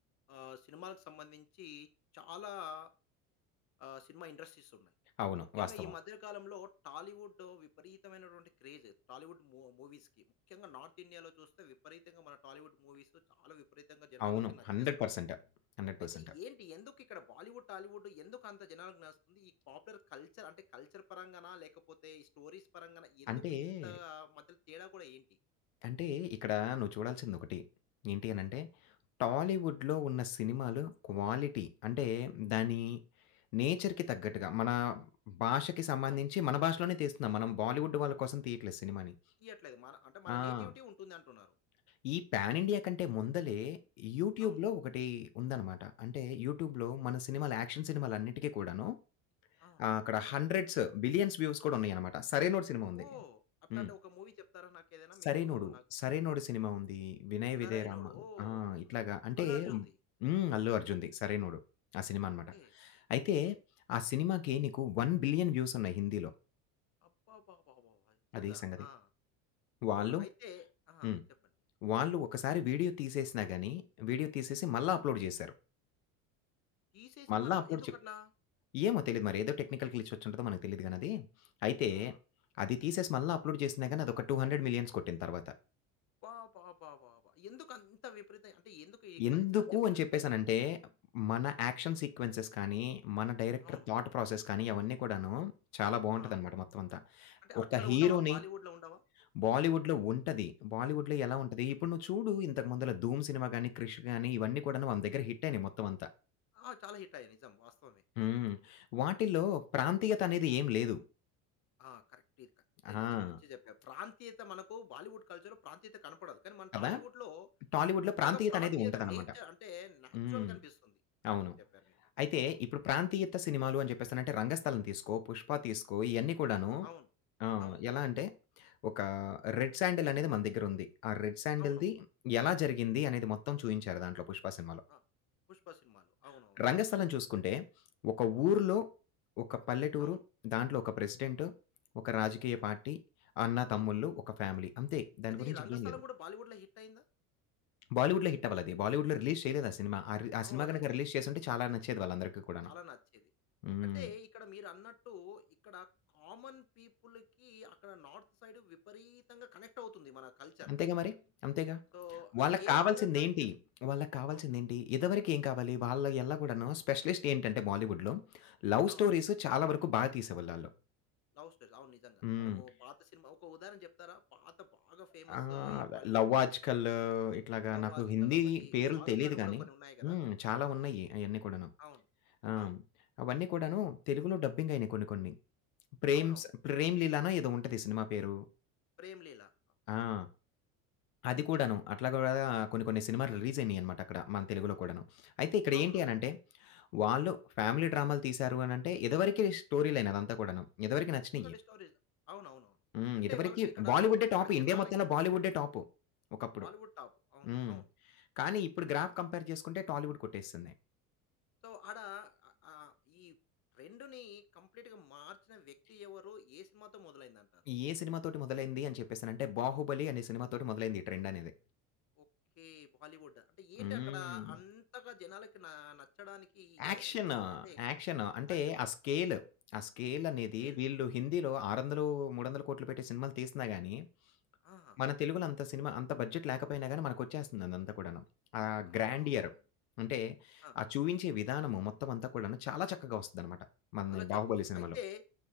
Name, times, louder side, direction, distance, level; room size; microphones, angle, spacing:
voice 1, 0.3-1.9 2.1-2.9 3.8-4.9 5.6-13.1 13.4-14.9 16.0-25.2 36.0-36.2 39.4-41.5 44.4-44.6 49.6-49.8 52.9-53.4 53.7-55.8 57.6-58.8 59.4-59.9 62.5-62.7 67.0-69.1 69.9-71.1 76.9-78.3 81.9-82.2 86.2-90.3 91.4-91.6 93.6-93.9 96.1-96.4 97.4-99.0 101.3-101.4 106.5-108.0 111.8-112.5 112.9-117.5 118.2-120.9 121.3-121.4 121.9-122.0 122.5-122.6 126.8-127.1 127.6-127.8 131.6-131.9 134.9-135.0 135.5-136.6 138.4-138.5 140.0-140.2 142.6-142.7 143.6-144.0 145.3-147.0 150.4-151.0 152.6-153.2 153.8-155.9 156.1-160.7 161.9-163.3 164.3-164.5 168.9-169.0 171.3-176.2 177.7-180.2 181.8-182.0 182.5-182.8 186.1-186.4 189.0-189.5 190.0-190.1 195.7-196.1 201.4-201.9 202.3-202.8 203.2-204.0 204.4-204.9 206.6-207.9 211.6-213.4 213.7-217.6 222.2-222.3 222.6-227.8 228.5-228.6 230.6-230.8 234.6-235.0 238.9-239.3 240.6-240.7 244.0-245.2, left 10 dB, 40° left, 0.5 m, -50 dB
voice 2, 5.2-5.9 14.2-15.4 15.8-16.2 23.3-23.9 25.8-27.6 28.0-28.7 29.2-33.0 33.5-39.1 40.3-40.7 42.0-49.0 49.8-53.1 53.7-53.9 55.2-58.1 58.4-59.8 60.2-61.6 61.9-62.4 62.7-63.6 63.9-66.3 68.3-68.8 69.8-70.3 71.0-71.2 71.8-75.5 77.3-77.9 78.7-81.3 81.6-82.1 82.6-85.4 89.2-90.8 91.1-98.4 99.4-106.1 108.2-111.0 112.8-113.4 116.7-117.0 117.7-119.2 120.1-120.6 121.2-121.6 122.2-126.9 127.4-134.8 136.6-137.7 138.0-138.9 139.4-141.5 141.9-143.0 143.4-145.9 147.9-152.7 153.6-154.1 160.7-161.1 161.4-161.8 162.3-163.6 163.8-170.7 172.2-172.6 175.3-179.7 180.0-181.7 182.4-182.8 183.2-185.4 186.0-188.4 189.9-190.3 191.2-195.0 195.4-201.5 202.9-205.8 206.3-206.7 207.5-207.8 208.4-210.7 217.7-221.5 223.8-224.5 226.8-229.5 229.7-234.1 235.0-238.2 238.5-239.5 240.0-243.6 243.9-245.0, left 11 dB, 85° left, 0.6 m, -34 dB
4.6 x 3.4 x 2.6 m
supercardioid pair, 85°, 43 cm